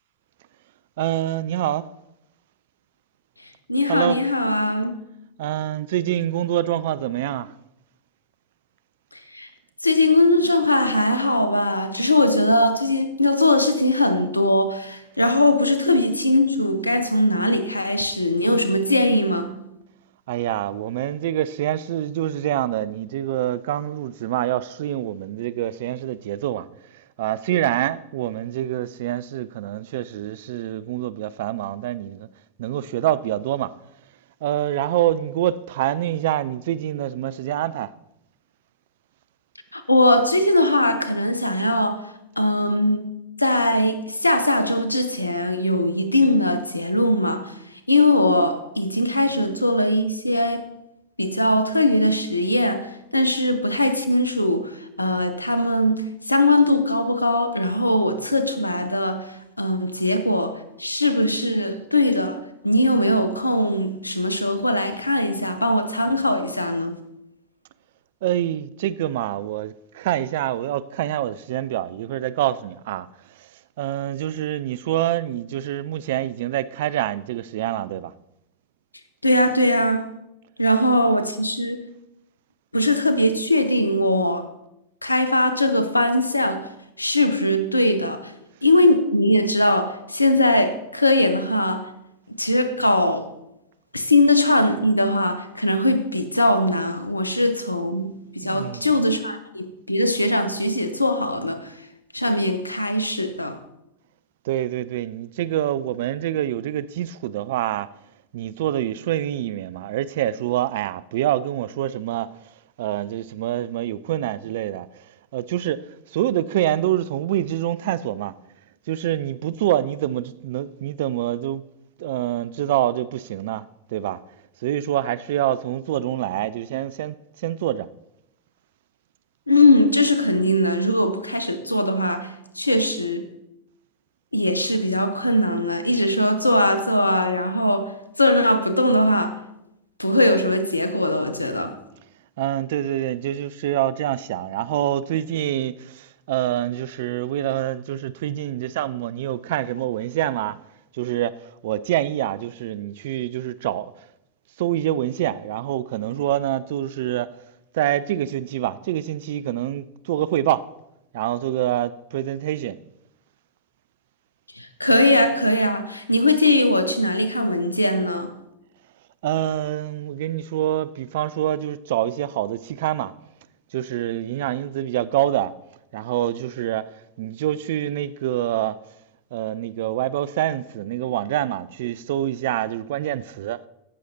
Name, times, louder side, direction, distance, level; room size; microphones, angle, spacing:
voice 1, 1.0-1.9 3.9-4.2 5.4-7.5 20.3-26.7 27.2-32.3 32.6-33.7 34.4-37.9 68.2-73.1 73.4-73.5 73.8-78.1 98.4-99.1 104.4-107.9 108.3-112.3 112.8-114.9 115.3-118.3 118.9-121.6 122.0-123.7 123.9-124.2 124.6-127.2 127.4-127.9 142.4-150.6 150.9-153.9 154.6-157.3 157.7-160.7 161.1-162.8 169.2-173.1 173.7-175.5 175.9-178.8 179.3-183.6, right 12 dB, 55° right, 0.3 m, -26 dB
voice 2, 3.7-5.0 9.3-9.5 9.8-19.6 39.7-42.0 42.4-43.1 43.4-47.5 47.9-50.7 51.2-62.4 62.6-67.0 79.2-80.1 80.6-81.8 82.7-84.5 85.0-86.7 87.0-88.3 88.6-91.9 92.3-93.3 93.9-101.7 102.1-103.6 129.5-133.3 134.3-139.4 140.0-141.8 164.6-168.3, left 1 dB, 85° left, 0.7 m, -20 dB
16.0 x 6.3 x 2.8 m
figure-of-eight pair, 90°, 0 cm